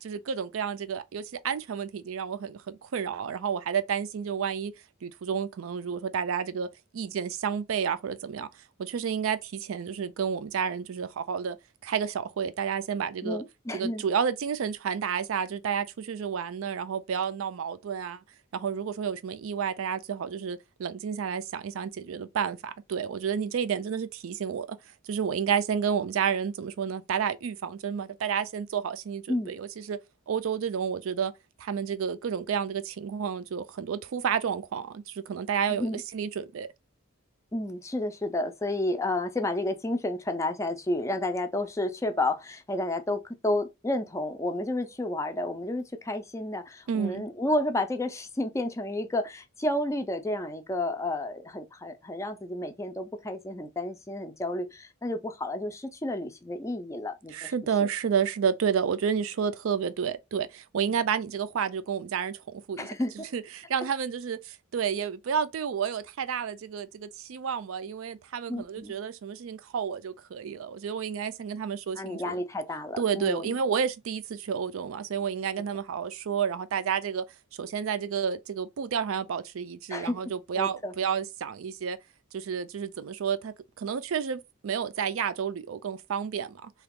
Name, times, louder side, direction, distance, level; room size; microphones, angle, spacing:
voice 1, 0.0-4.7 5.0-6.7 6.9-8.5 8.8-11.6 11.8-13.4 13.7-18.2 18.5-24.8 25.0-30.0 30.3-31.3 31.6-36.7 46.9-47.2 57.3-62.9 63.2-72.4 73.0-77.2 77.5-82.0 82.3-86.7, right 7 dB, 65° right, 0.4 m, -30 dB
voice 2, 13.2-14.0 29.3-29.5 35.7-36.0 37.5-57.5 57.8-57.9 62.8-63.1 68.5-69.0 71.9-73.5 79.9-80.9, left 1 dB, 15° left, 0.4 m, -31 dB
2.9 x 2.3 x 3.4 m
head